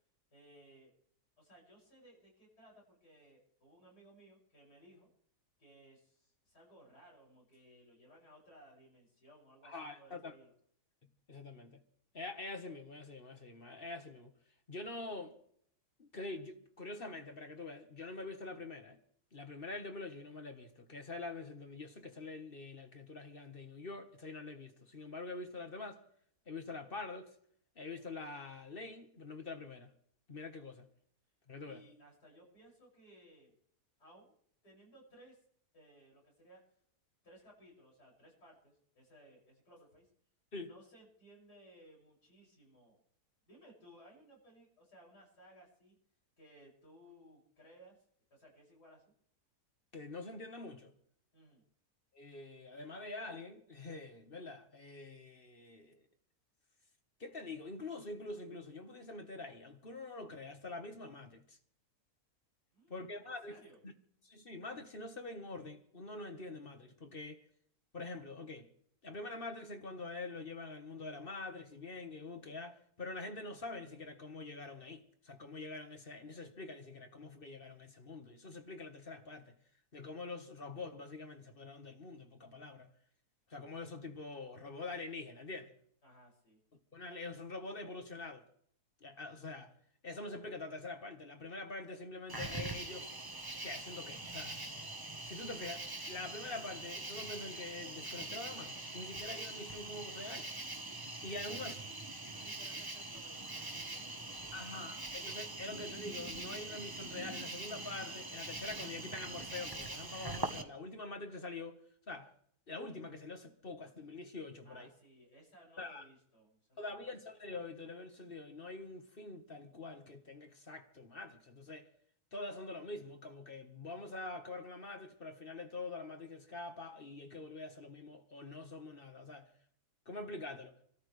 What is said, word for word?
Eh, o sea, yo sé de, de qué trata porque hubo un amigo mío que me dijo que es, es algo raro, como que lo llevan a otra dimensión o algo ah, así. Exactamente. exactamente. Es, es así mismo, es así mismo, es así mismo, es así mismo. Yo no, yo, curiosamente, para que tú veas, yo no me he visto la primera, ¿eh? La primera del dos mil ocho yo no me la he visto, que esa es la versión donde yo sé que sale de la criatura gigante de New York, esa yo no la he visto. Sin embargo, he visto las demás, he visto la Paradox, he visto la Lane, pero no he visto la primera. Mira qué cosa. Y hasta yo pienso que, aún teniendo tres, eh, lo que sería tres capítulos, o sea, tres partes, ese, ese Cloverface, sí. no se entiende muchísimo. Dime tú, ¿hay una película, o sea, una saga así que tú creas, o sea, que es igual así? Que no se entienda mucho. Mm. Eh, además de Alien, eh, ¿verdad? Eh, ¿Qué te digo? Incluso, incluso, incluso, yo pudiese meter ahí, aunque uno no lo crea, hasta la misma Matrix. Porque Matrix, sí, sí, Matrix si no se ve en orden, uno no entiende Matrix. Porque, por ejemplo, ok, la primera Matrix es cuando a él lo llevan al mundo de la Matrix y bien, que uh, que ya, pero la gente no sabe ni siquiera cómo llegaron ahí. O sea, cómo llegaron a ese, no se explica ni siquiera cómo fue que llegaron a ese mundo. Y eso se explica en la tercera parte, de cómo los robots básicamente se apoderaron del mundo, en pocas palabras. O sea, cómo esos tipos robots alienígenas, ¿entiendes? Ajá, sí. Bueno, son robots evolucionados. Ya, o sea, eso no se explica en la tercera parte. La primera parte simplemente es ellos, ¿qué? ¿Haciendo qué? O sea, si tú te fijas, la primera parte, todos piensan que desconectaron más, ni siquiera hay una misión como real. Y además, ajá, entonces es lo que te digo, no hay una misión real. En la segunda parte, en la tercera, cuando ya quitan a Morfeo, que están para abajo Morfeo, la última Matrix que salió, o sea, la última que salió hace poco, hasta dos mil dieciocho, por ahí. Ah, sí, esa no la he visto. Todavía el sol de hoy, todavía el sol de hoy, no hay un fin tal cual que tenga exacto Matrix. Entonces, todas son de lo mismo, como que vamos a acabar con la Matrix, pero al final de todo la Matrix escapa y hay que volver a hacer lo mismo o no somos nada. O sea, ¿cómo explicártelo?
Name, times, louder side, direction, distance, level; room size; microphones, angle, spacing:
voice 1, 0.3-0.9 1.4-5.1 5.6-10.5 31.6-33.5 34.0-34.4 34.6-35.4 35.7-36.6 37.2-40.1 40.6-43.0 43.5-46.0 46.4-48.0 48.3-49.0 51.3-51.6 62.7-63.8 86.0-86.6 102.3-104.9 114.6-117.1, right 1 dB, 90° left, 7.1 m, -61 dB
voice 2, 9.6-10.3 11.3-11.8 12.1-14.3 14.7-15.4 16.0-19.0 19.3-26.0 26.5-27.3 27.7-29.9 30.3-30.9 31.5-31.8 40.5-40.7 49.9-50.9 52.1-56.0 57.2-61.6 62.9-63.6 63.8-63.9 64.2-67.4 67.9-68.7 69.0-79.5 79.9-82.9 83.5-85.7 86.9-88.4 89.0-89.7 90.0-93.1 93.6-94.6 95.3-100.5 101.2-101.7 104.5-111.8 112.1-112.3 112.7-114.9 115.8-116.0 116.8-121.9 122.3-129.5 130.0-130.7, left 3 dB, 35° left, 1.5 m, -45 dB
Cricket, 92.3-110.6, right 2 dB, 15° right, 1.1 m, -43 dB
27.5 x 13.5 x 3.3 m
omnidirectional pair, 1.7 m